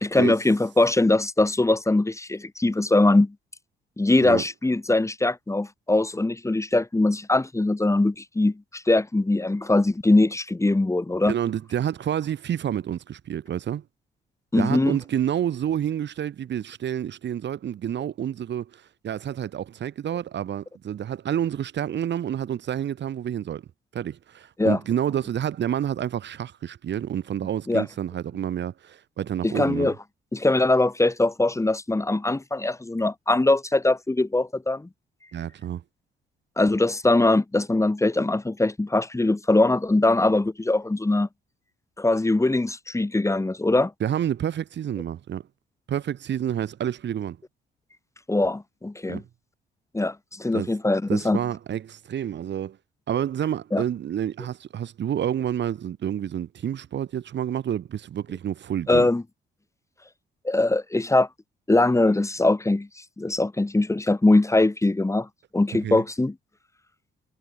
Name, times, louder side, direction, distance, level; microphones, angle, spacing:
voice 1, 0.0-3.3 4.0-11.3 14.5-15.0 24.6-24.8 27.7-27.8 29.4-29.9 30.3-34.9 36.6-41.3 42.0-43.9 48.3-49.2 49.9-51.4 53.7-53.8 58.9-59.2 60.4-61.3 61.7-62.9 63.2-65.3 65.5-66.3, left 2 dB, 15° left, 3.5 m, -22 dB
voice 2, 11.2-13.8 14.6-23.6 23.9-29.9 35.3-35.8 44.0-45.4 45.9-47.4 49.1-49.2 50.5-50.7 51.1-52.8 53.1-59.1 65.8-66.0, right 10 dB, 65° right, 3.9 m, -29 dB
cardioid pair, 90°, 20 cm